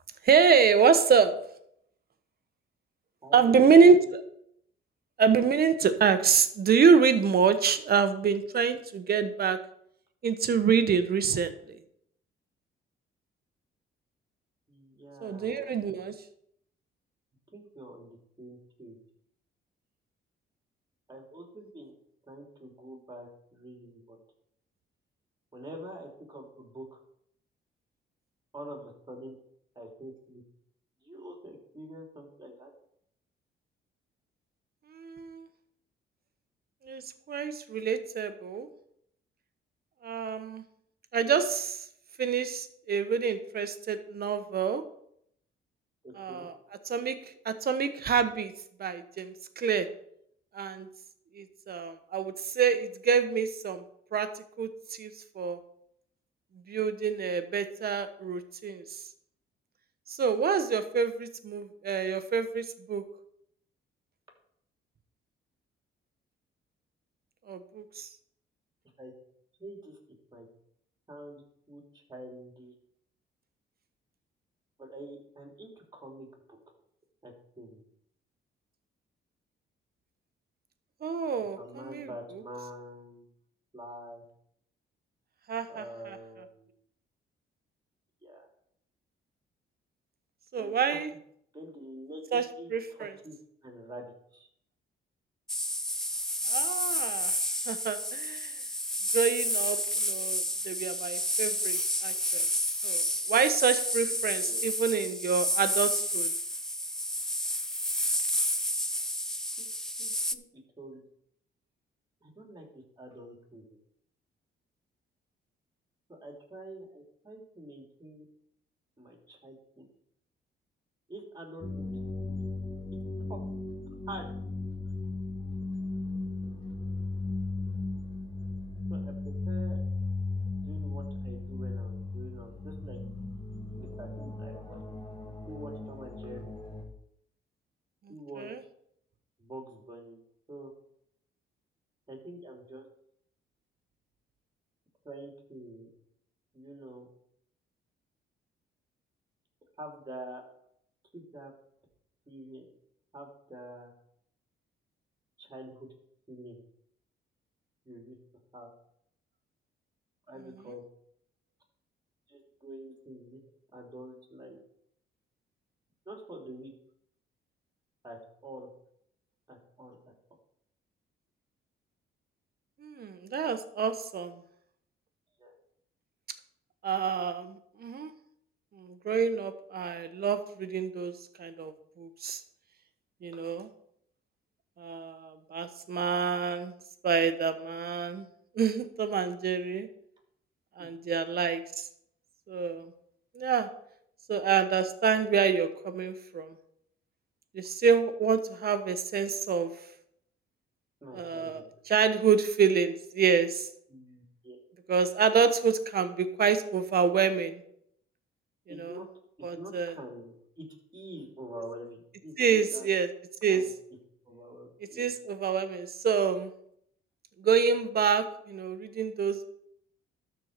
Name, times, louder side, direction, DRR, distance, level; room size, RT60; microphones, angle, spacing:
voice 1, 0.2-1.3 3.3-4.2 5.2-9.6 10.2-11.8 15.2-16.1 34.9-35.4 36.9-37.0 37.3-38.7 40.0-40.6 41.1-41.8 42.2-44.8 46.2-46.5 46.9-47.2 47.4-48.5 48.8-49.9 50.5-50.9 51.4-53.8 54.1-54.3 54.6-54.7 55.0-55.1 55.4-55.6 56.7-58.8 60.1-63.0 67.5-68.1 81.0-82.1 85.5-86.2 90.5-91.1 92.3-92.4 92.7-93.1 96.5-97.3 97.7-98.5 99.1-102.5 102.8-106.3 138.4-138.6 172.8-174.4 176.8-177.5 177.8-178.1 178.8-181.1 181.4-181.7 182.0-182.4 183.2-183.7 184.8-186.7 187.0-188.2 188.5-189.9 190.8-191.9 192.5-192.8 193.3-193.7 194.3-196.5 197.5-199.7 201.1-201.6 201.9-203.7 204.9-207.6 208.8-209.0 209.4-209.9 212.4-213.1 213.4-213.6 215.0-216.5 217.4-219.4, right 6 dB, 50° right, 11 dB, 1.1 m, -26 dB
voice 2, 3.2-4.2 14.7-15.7 17.5-19.0 21.1-21.9 22.3-24.2 25.5-27.0 28.5-29.4 29.7-30.4 31.0-32.7 46.0-46.5 69.0-69.1 69.6-70.0 70.3-70.5 71.1-71.4 71.7-72.7 74.8-76.6 77.2-77.8 81.6-83.2 83.7-84.2 85.7-86.8 88.2-88.5 90.6-91.0 91.5-93.0 93.2-93.4 93.6-94.1 94.3-94.5 102.1-102.2 104.1-104.2 104.5-104.7 109.6-109.7 110.0-110.4 110.8-111.0 112.2-113.6 116.1-118.3 119.0-119.9 121.1-122.0 123.3-123.4 124.1-124.3 128.9-129.8 130.5-133.0 133.8-134.8 135.5-136.5 138.1-138.5 139.4-140.2 140.5-140.7 142.1-142.9 145.0-145.9 146.5-147.1 149.8-150.4 151.1-151.5 152.3-152.7 153.1-153.9 155.4-155.9 156.3-156.6 157.8-158.2 158.5-158.7 160.3-160.8 162.3-163.4 163.7-164.6 166.0-166.7 168.0-168.7 169.5-170.0 175.4-175.5 183.3-183.4 190.8-191.2 201.0-201.6 203.9-204.6 208.7-209.1 209.4-210.7 210.9-212.9 213.5-213.7 214.2-215.1, right 1 dB, 20° right, 1 dB, 3.1 m, -46 dB
sound 1, 95.5-110.3, equal, 5° left, 0.6 m, -30 dB
sound 2, 121.6-136.9, left 3 dB, 25° left, 2.0 m, -36 dB
12.5 x 4.6 x 6.6 m, 0.70 s
cardioid pair, 90°, 20 cm